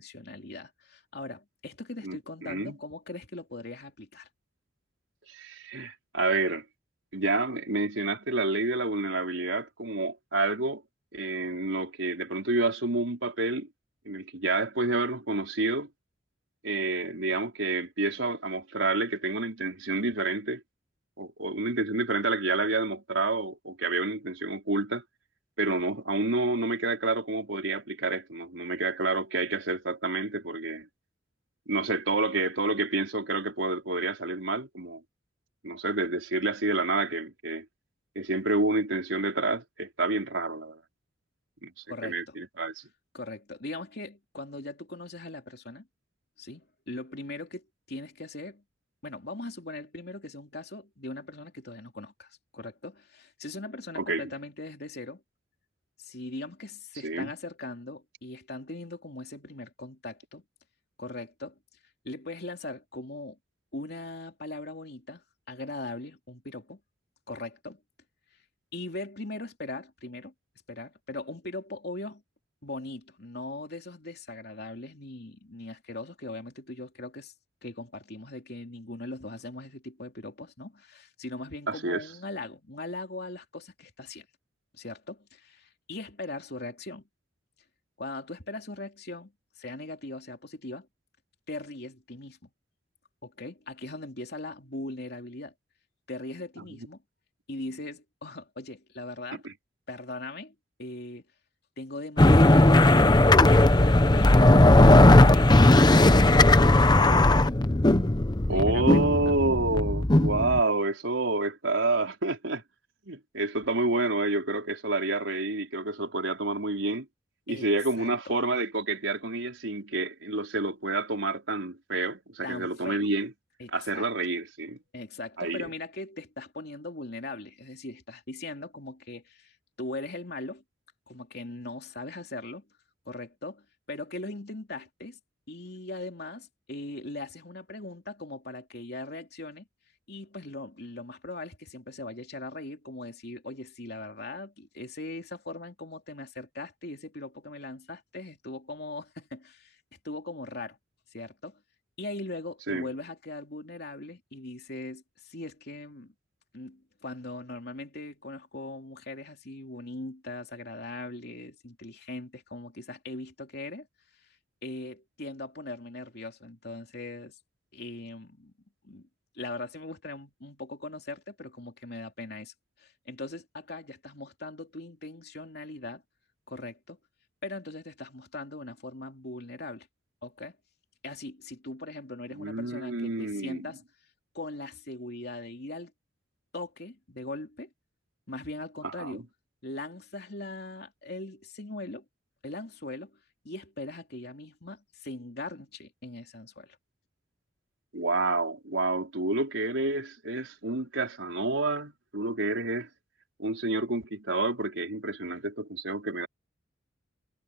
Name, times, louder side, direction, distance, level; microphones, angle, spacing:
voice 1, 0.0-4.3 41.9-42.3 43.1-45.9 46.4-48.6 49.0-55.2 56.0-60.4 61.0-61.6 62.0-63.4 63.7-66.8 67.3-67.8 68.7-70.3 70.7-72.2 72.6-77.3 77.6-84.3 84.7-87.1 88.0-89.3 89.6-90.9 91.5-92.5 93.2-95.5 96.1-97.0 97.5-99.4 99.9-100.5 100.8-101.2 101.8-105.4 105.7-107.2 108.5-109.2 117.5-117.7 118.0-118.1 122.4-123.1 123.6-124.1 124.9-130.6 131.1-132.7 133.0-135.2 135.5-139.6 140.1-149.8 150.0-150.8 151.1-151.6 152.0-156.1 156.5-163.9 164.6-167.3 167.7-168.5 168.8-169.1 169.3-172.5 172.8-176.0 176.5-177.0 177.4-179.9 180.2-180.6 181.0-183.8 184.3-185.9 186.5-187.7 188.3-189.2 189.6-192.0 192.4-193.1 193.4-196.8, left 2 dB, 55° left, 3.1 m, -40 dB
voice 2, 2.0-2.8 5.3-6.6 7.1-10.8 11.1-13.7 14.0-15.9 16.6-20.6 21.2-25.0 25.6-30.9 31.7-35.0 35.6-37.6 38.1-40.8 41.6-41.7 42.0-42.8 53.9-54.2 57.0-57.3 81.7-82.0 99.4-99.5 108.5-112.6 113.1-117.1 117.5-123.3 123.7-124.8 125.4-125.7 152.7-152.9 182.3-183.7 188.8-189.2 197.9-202.9 203.4-206.3, right 2 dB, 85° right, 4.7 m, -29 dB
sound 1, 102.2-110.6, left 1 dB, 25° left, 0.9 m, -18 dB
head